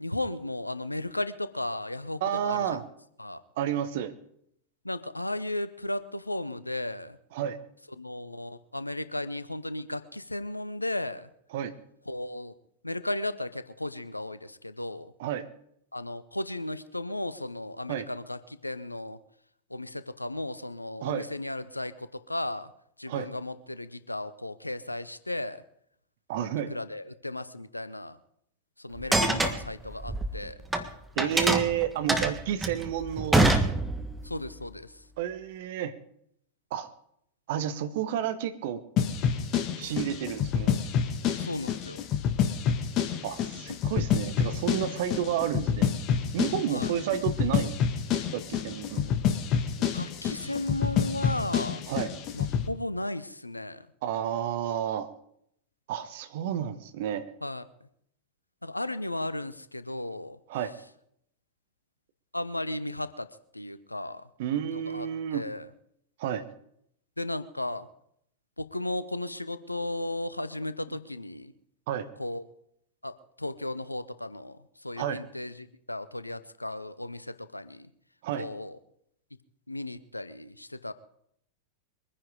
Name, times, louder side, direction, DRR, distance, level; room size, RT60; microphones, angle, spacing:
voice 1, 0.0-2.8 3.2-3.4 4.8-7.2 8.0-11.3 12.1-12.5 12.8-15.1 15.9-19.2 19.7-22.7 23.0-25.6 26.7-28.2 28.8-30.6 34.2-34.9 41.4-42.0 46.7-46.9 49.9-51.8 52.3-53.9 57.4-57.7 58.6-60.4 62.3-63.3 63.5-64.3 64.7-65.1 65.3-65.6 67.2-67.9 68.6-71.5 72.2-72.4 73.0-74.6 74.8-77.9 78.4-78.8 79.7-80.9, left 1 dB, 85° left, 14 dB, 0.8 m, -35 dB
voice 2, 2.2-2.8 3.6-4.1 7.3-7.6 11.5-11.7 15.2-15.5 17.9-18.1 21.0-21.3 23.1-23.3 26.3-26.8 31.1-33.4 35.2-36.0 36.7-36.9 37.5-38.8 39.8-40.8 43.2-45.9 46.3-47.8 48.3-49.2 51.9-52.1 54.0-55.1 55.9-57.3 60.5-60.7 64.4-65.4 66.2-66.5 71.9-72.1 75.0-75.2 78.2-78.5, right 10 dB, 55° right, 11 dB, 1.3 m, -31 dB
sound 1, 29.0-30.8 31.2-34.2, right 2 dB, 5° right, 1.6 m, -25 dB
sound 2, 39.0-52.7, left 8 dB, 35° left, 1.5 m, -28 dB
23.0 x 10.0 x 5.1 m, 0.71 s
figure-of-eight pair, 90°, 0 cm